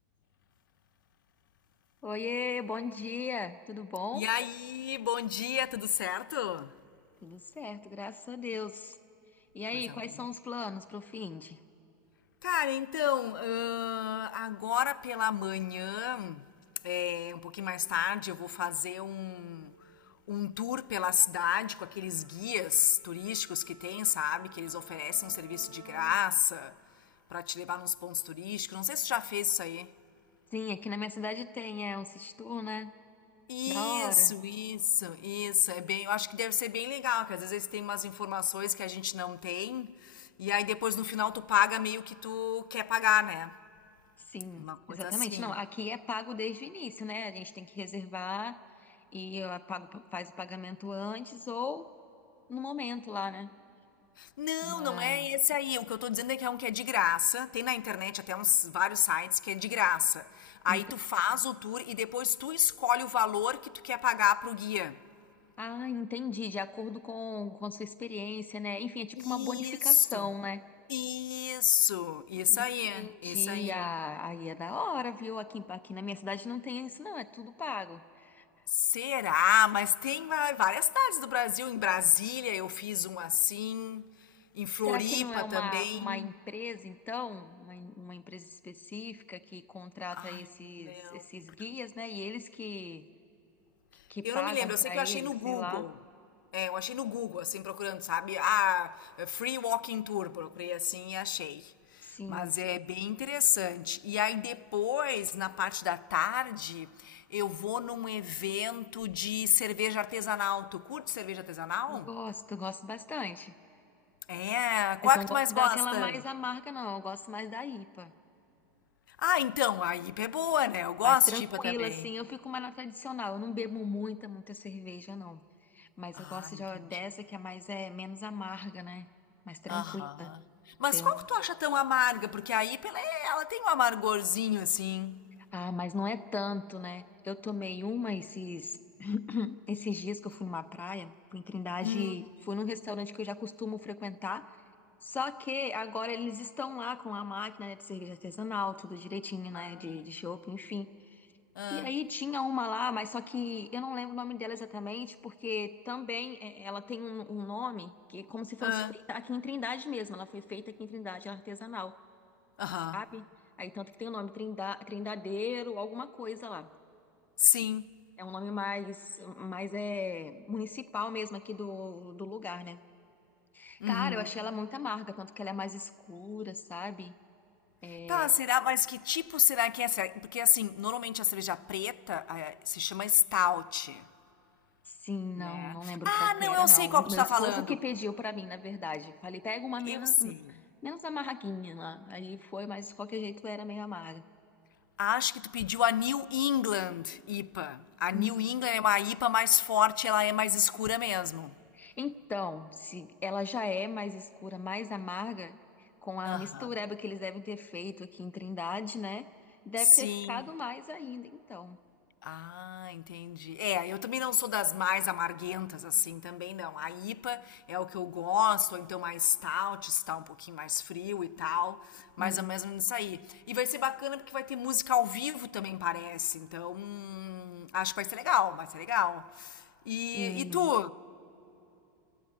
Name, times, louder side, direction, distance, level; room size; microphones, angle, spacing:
voice 1, 2.0-4.3 7.2-9.0 9.5-11.6 30.5-32.9 33.7-34.3 44.3-51.9 52.5-53.5 54.6-55.3 60.7-60.8 65.6-70.6 72.5-78.4 84.9-93.0 94.1-95.9 102.0-102.6 111.9-113.5 115.2-118.1 121.0-125.4 125.7-129.1 129.5-130.3 130.9-131.1 135.5-144.5 145.0-151.3 151.7-162.0 162.9-163.3 163.6-166.7 168.2-172.8 173.5-177.1 177.8-178.3 184.9-194.2 198.1-198.3 201.7-211.8 222.2-222.5 230.1-230.7, left 5 dB, 15° left, 0.6 m, -38 dB
voice 2, 4.1-6.7 9.9-10.0 12.4-16.5 16.8-19.7 20.3-26.7 27.3-29.9 33.5-43.6 44.6-45.5 54.2-65.0 69.2-70.2 70.9-73.9 78.7-84.0 84.5-86.3 90.1-90.5 90.8-91.2 94.2-95.9 96.5-112.1 114.3-116.2 119.2-122.1 126.2-126.9 129.7-130.4 130.8-135.2 141.8-142.2 149.5-150.0 151.6-151.9 158.6-158.9 162.6-163.0 167.4-167.9 173.8-174.3 178.1-184.0 185.4-187.7 189.9-190.5 195.0-201.6 206.3-206.7 209.9-210.4 212.2-230.9, left 12 dB, 90° left, 0.5 m, -30 dB
sound 1, 13.6-13.8 14.2-16.6 16.9-20.7 21.1-21.3 21.7-21.8 22.2-26.2, right 5 dB, 45° right, 1.3 m, -56 dB
26.5 x 15.0 x 9.7 m
hypercardioid pair, 110°, 10 cm